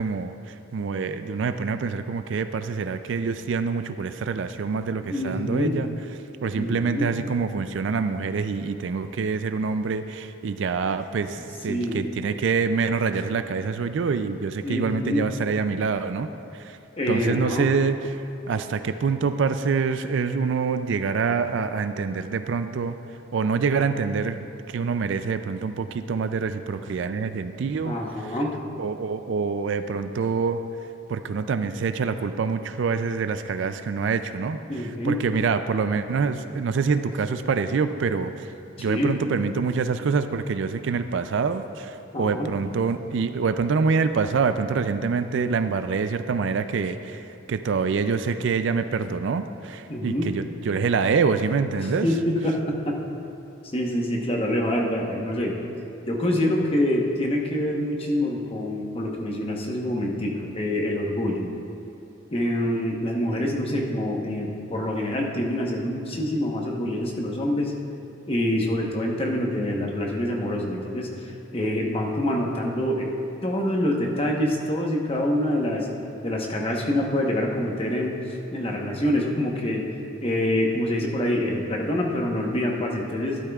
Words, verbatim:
como, como de, de uno se pone a pensar como que, parce, ¿será que yo estoy dando mucho por esta relación más de lo que está dando ella? O simplemente es así como funcionan las mujeres y, y tengo que ser un hombre y ya, pues, sí. el que tiene que menos rayarse la cabeza soy yo y yo sé que igualmente ella va a estar ahí a mi lado, ¿no? Entonces, no sé hasta qué punto, parce, es, es uno llegar a, a, a entender de pronto, o no llegar a entender que uno merece de pronto un poquito más de reciprocidad en ese sentido, o, o, o de pronto, porque uno también se echa la culpa mucho a veces de las cagadas que uno ha hecho, ¿no? Uh-huh. Porque mira, por lo menos, no sé si en tu caso es parecido, pero yo de pronto permito muchas de esas cosas porque yo sé que en el pasado, o de pronto, y, o de pronto no muy en el pasado, de pronto recientemente la embarré de cierta manera que, que todavía yo sé que ella me perdonó uh-huh. y que yo, yo se la debo, ¿sí me entiendes? Sí, sí, sí, claro, claro, no sé. Yo considero que tiene que ver muchísimo con, con lo que mencionaste hace un momentito, eh, el orgullo. Eh, las mujeres, no sé, como eh, por lo general tienden a ser muchísimo más orgullosas que los hombres, y sobre todo en términos de las relaciones amorosas. Entonces, eh, van como anotando eh, todos los detalles, todos y cada una de las, de las cagadas que uno puede llegar a cometer en, en la relación. Es como que, eh, como se dice por ahí, eh, perdona pero no olvida, parce. Entonces,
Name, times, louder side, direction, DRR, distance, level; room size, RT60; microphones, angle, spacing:
voice 1, 0.0-5.9 6.4-16.8 17.1-28.0 28.2-28.4 28.8-30.6 31.1-38.5 38.8-52.1, right 5 dB, 65° right, 10 dB, 0.4 m, -26 dB
voice 2, 5.0-5.7 6.6-7.1 11.7-12.1 14.6-15.2 17.0-17.7 27.8-28.5 34.7-35.2 38.8-39.1 42.1-42.5 49.9-50.3 51.8-53.0 53.7-55.6 56.1-61.5 62.3-67.7 68.3-73.1 73.4-75.9 76.2-78.2 78.5-79.8 80.2-83.4, left 1 dB, 30° left, -1 dB, 1.0 m, -26 dB
12.0 x 11.5 x 2.4 m, 2.8 s
head